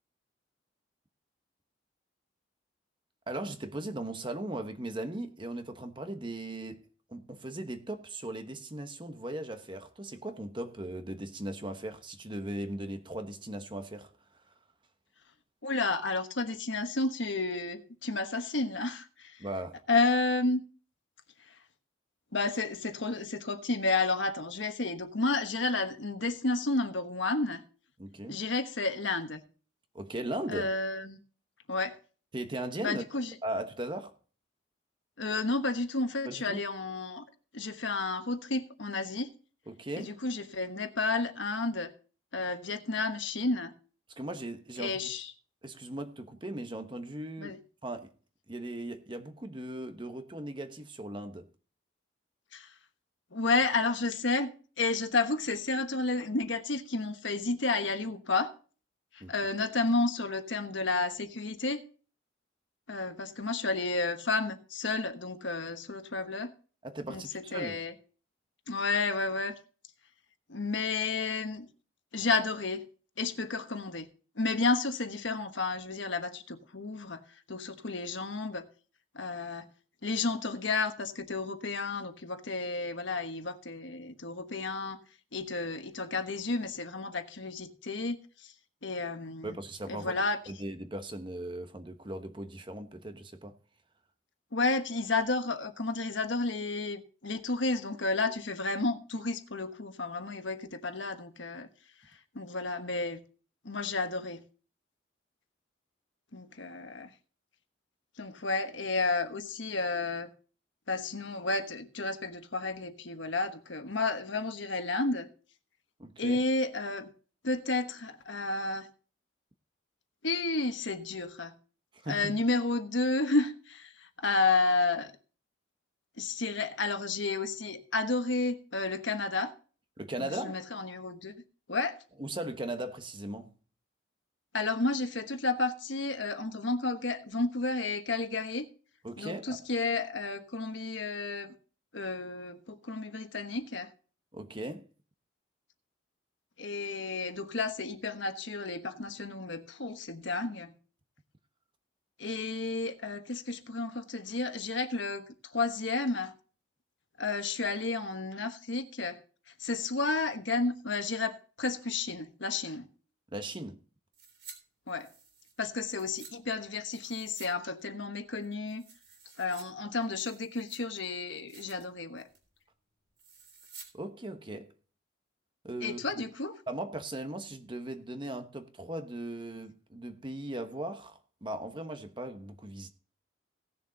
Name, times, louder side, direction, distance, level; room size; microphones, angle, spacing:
voice 1, 3.3-14.4 19.4-19.8 28.0-28.4 29.9-30.7 32.3-33.0 33.4-34.1 36.2-36.6 39.7-40.1 44.2-45.1 45.6-47.6 47.8-48.1 48.5-51.5 59.2-59.3 66.8-67.8 89.4-93.6 116.0-116.4 121.9-122.4 130.0-130.6 132.2-133.5 139.0-139.6 144.3-144.9 163.3-163.8 173.9-174.7 175.6-176.2 176.7-182.9, right 1 dB, 25° right, 1.1 m, -38 dB
voice 2, 15.6-19.4 19.9-20.6 22.3-27.6 28.3-29.4 30.5-31.2 31.7-31.9 32.8-33.3 35.2-37.2 37.5-39.3 40.0-41.9 42.3-43.7 44.8-45.3 47.4-47.6 52.5-52.7 53.3-54.5 54.8-58.5 59.3-61.8 62.9-66.5 67.1-67.9 68.7-69.5 70.5-71.7 72.1-72.9 73.2-74.1 74.4-77.2 77.5-78.6 79.1-79.7 80.0-85.0 85.3-88.5 88.8-89.6 89.9-90.4 94.5-101.7 102.3-103.2 103.6-104.4 106.3-107.1 108.2-110.3 110.9-115.3 116.2-117.1 117.4-118.9 120.2-121.5 122.1-123.9 124.2-125.1 126.2-129.5 130.2-131.3 131.7-132.0 134.5-138.7 139.2-141.5 141.9-143.9 146.6-150.7 152.2-155.2 155.5-156.3 157.2-159.2 159.6-162.9 164.9-165.1 165.6-168.9 169.4-172.2 175.8-176.5, left 3 dB, 75° left, 1.3 m, -31 dB
sound 1, 164.1-164.6 164.9-166.3 166.9-167.5 167.8-167.9 168.4-169.6 170.0-171.0 171.4-171.8 172.2-172.5 173.2-173.9 174.2-174.3, right 6 dB, 65° right, 3.5 m, -52 dB
17.5 x 6.9 x 3.9 m
head